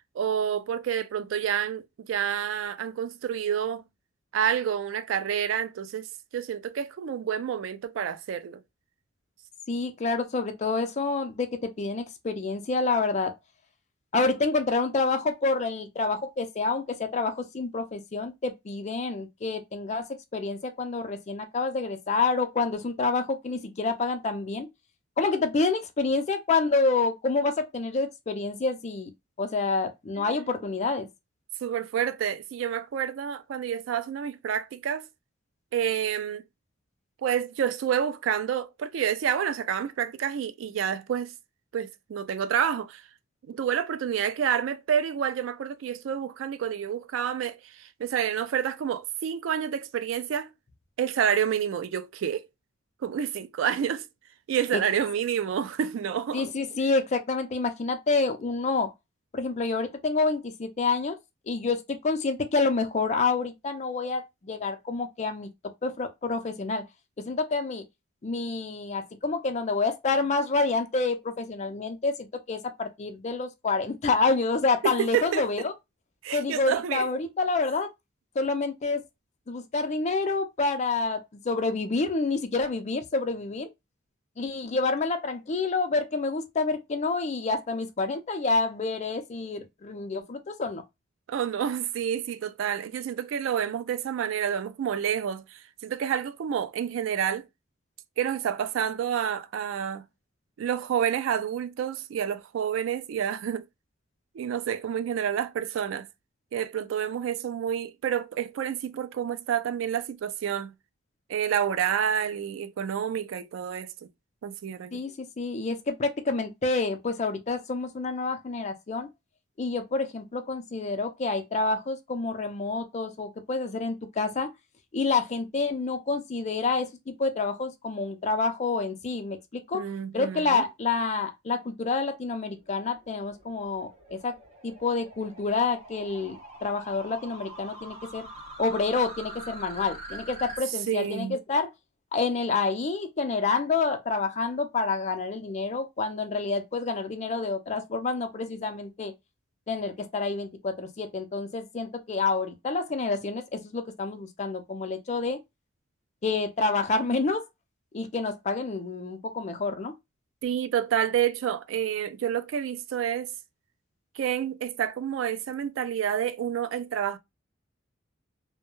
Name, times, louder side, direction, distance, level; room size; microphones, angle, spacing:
voice 1, 0.2-3.8 4.3-6.1 6.3-8.6 30.2-30.4 31.6-35.1 35.7-36.4 37.2-41.3 41.7-43.0 43.5-50.5 51.0-52.4 53.0-54.1 54.5-56.5 74.8-75.7 76.2-77.1 91.3-97.5 98.2-100.0 100.6-103.6 104.3-106.1 106.5-110.7 111.3-113.9 114.4-115.0 129.7-130.7 140.7-141.4 160.4-163.3 164.2-167.2, right 8 dB, 80° right, 0.3 m, -29 dB
voice 2, 9.7-13.3 14.1-20.1 20.3-24.7 25.2-29.1 29.4-31.1 56.3-58.9 59.3-61.2 61.5-65.5 65.8-66.8 67.3-67.8 68.2-75.7 76.3-77.9 78.4-79.0 79.5-83.7 84.4-90.8 114.9-119.1 119.6-124.5 124.9-129.8 130.1-134.3 134.6-138.3 138.6-141.7 142.1-149.1 149.7-155.4 156.2-157.4 157.9-159.9, left 3 dB, 35° left, 0.4 m, -28 dB
sound 1, 132.5-140.6, right 2 dB, 35° right, 1.0 m, -44 dB
2.2 x 2.1 x 2.9 m
head